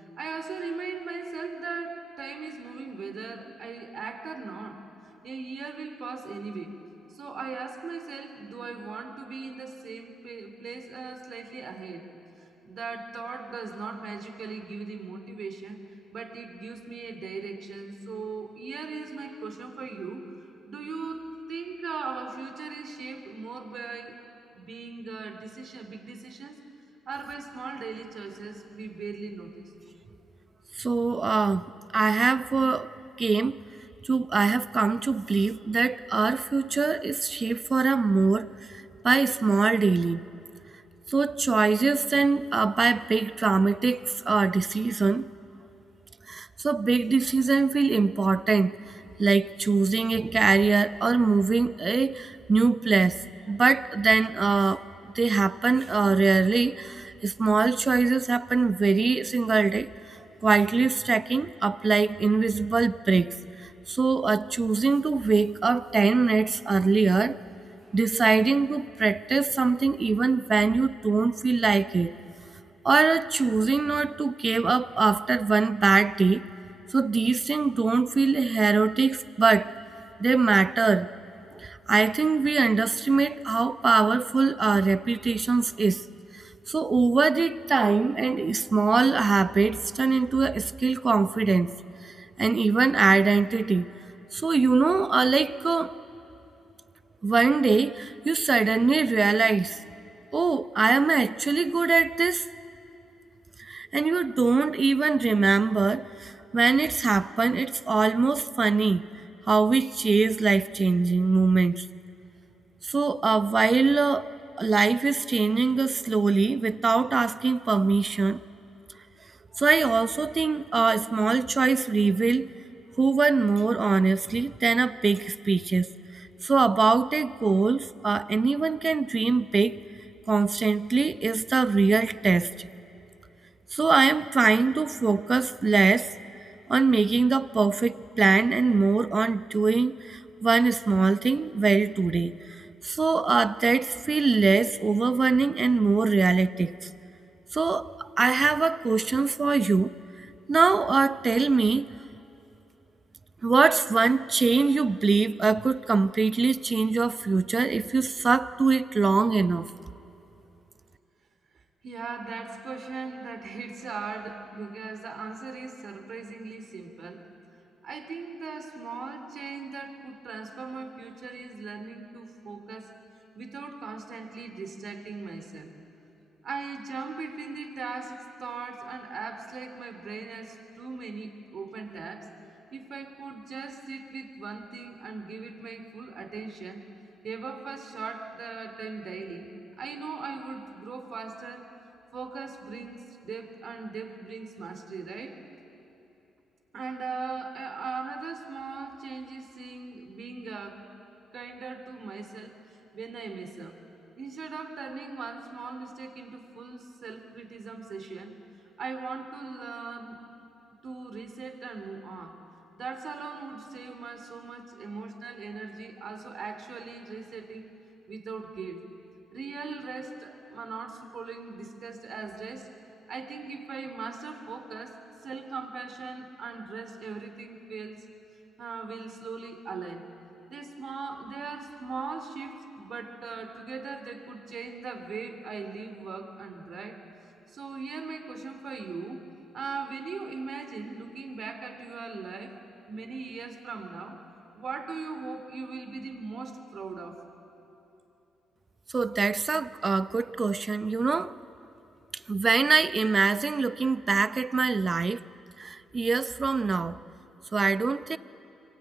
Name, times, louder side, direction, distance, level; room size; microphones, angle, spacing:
voice 1, 0.2-4.8 5.2-6.8 7.1-12.0 12.4-15.8 16.1-24.1 24.5-26.6 27.1-29.7 161.8-167.2 167.8-172.9 173.3-175.7 176.4-182.3 182.7-186.8 187.2-189.5 189.8-191.7 192.1-195.3 196.7-200.9 201.3-202.5 202.9-203.8 204.2-208.3 208.8-210.2 210.8-212.4 212.8-217.7 218.1-218.8 219.3-222.7 223.1-228.0 228.6-230.0 230.5-237.0 237.5-239.2 239.5-242.6 242.9-244.2 244.5-247.2, right 4 dB, 55° right, 3.4 m, -39 dB
voice 2, 30.8-32.9 33.2-33.6 34.0-38.5 39.0-40.2 41.1-45.3 46.3-54.8 55.1-60.2 60.4-67.4 67.9-72.1 72.8-76.5 76.9-79.7 80.2-81.1 81.5-86.0 86.3-91.8 92.0-93.9 94.3-96.0 97.2-99.8 100.3-102.5 103.6-109.0 109.5-111.8 112.8-114.3 114.6-118.4 119.6-122.5 123.0-129.8 130.3-132.5 133.7-136.1 136.7-146.9 147.5-150.0 150.5-151.9 153.4-159.7 248.9-251.3 252.3-255.2 255.6-257.0 257.5-258.2, right 4 dB, 35° right, 0.7 m, -23 dB
25.5 x 24.0 x 9.3 m
cardioid pair, 90°, 0 cm